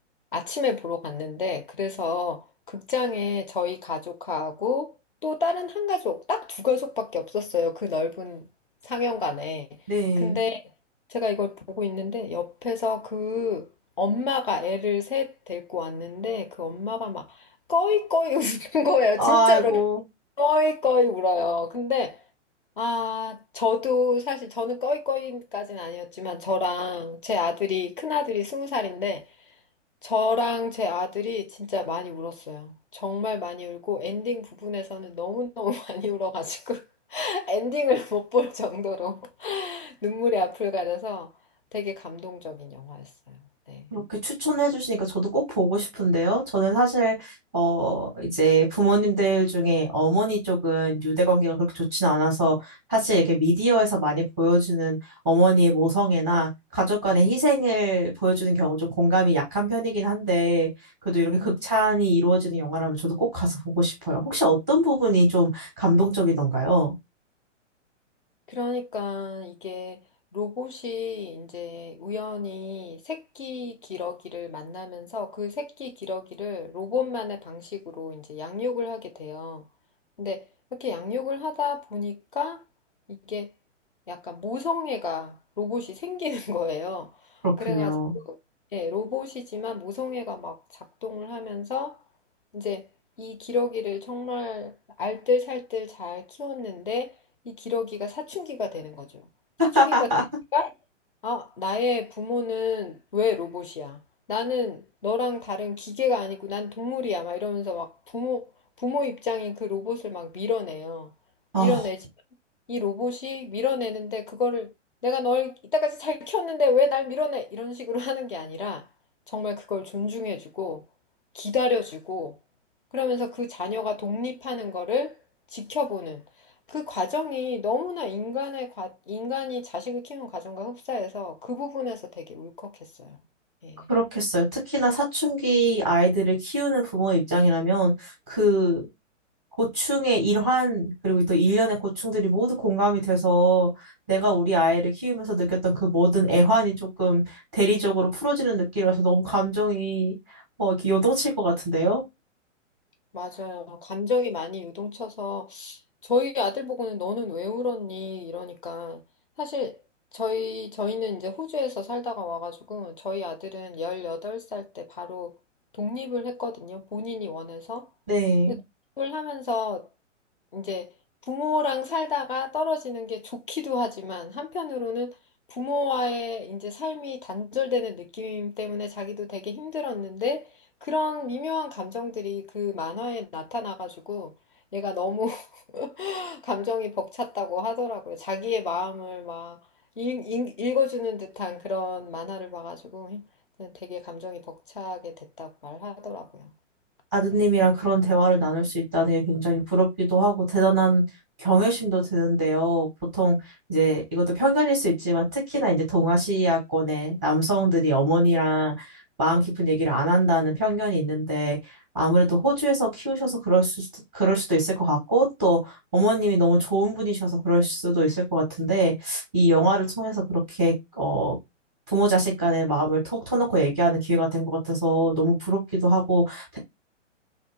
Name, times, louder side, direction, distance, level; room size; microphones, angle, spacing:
voice 1, 0.3-4.9 5.2-8.5 8.8-9.7 10.2-10.6 11.1-13.7 14.0-19.8 20.4-22.2 22.8-29.3 30.0-36.8 37.1-41.3 41.7-43.4 43.7-43.9 61.4-61.6 68.5-70.0 70.3-79.6 80.2-80.4 80.7-82.6 83.3-83.5 84.1-87.1 87.6-88.4 88.7-90.6 91.0-92.0 92.5-92.9 93.2-97.1 97.5-99.2 99.8-100.1 100.5-100.7 101.2-104.0 104.3-108.5 108.8-111.1 111.6-112.0 112.7-114.7 115.0-118.9 119.3-120.8 121.3-122.4 122.9-125.2 125.5-126.2 126.7-132.7 133.0-133.2 133.6-133.9 153.1-155.8 156.1-159.0 159.4-159.8 160.1-165.3 165.8-167.9 168.5-168.6 169.0-169.9 170.5-170.9 171.3-175.1 175.5-180.5 180.8-184.3 184.7-189.6 190.0-193.2 193.6-196.5, left 4 dB, 45° left, 0.5 m, -29 dB
voice 2, 9.9-10.4 19.2-20.0 43.9-55.0 55.2-60.7 61.0-66.9 87.4-88.2 99.6-100.2 111.5-111.8 133.9-138.9 139.6-152.0 168.1-168.6 197.1-201.0 201.4-202.9 203.1-203.4 203.7-211.6 211.9-213.9 214.1-221.4 221.9-226.6, right 1 dB, 10° right, 0.5 m, -22 dB
2.6 x 2.2 x 2.6 m
figure-of-eight pair, 120°, 37 cm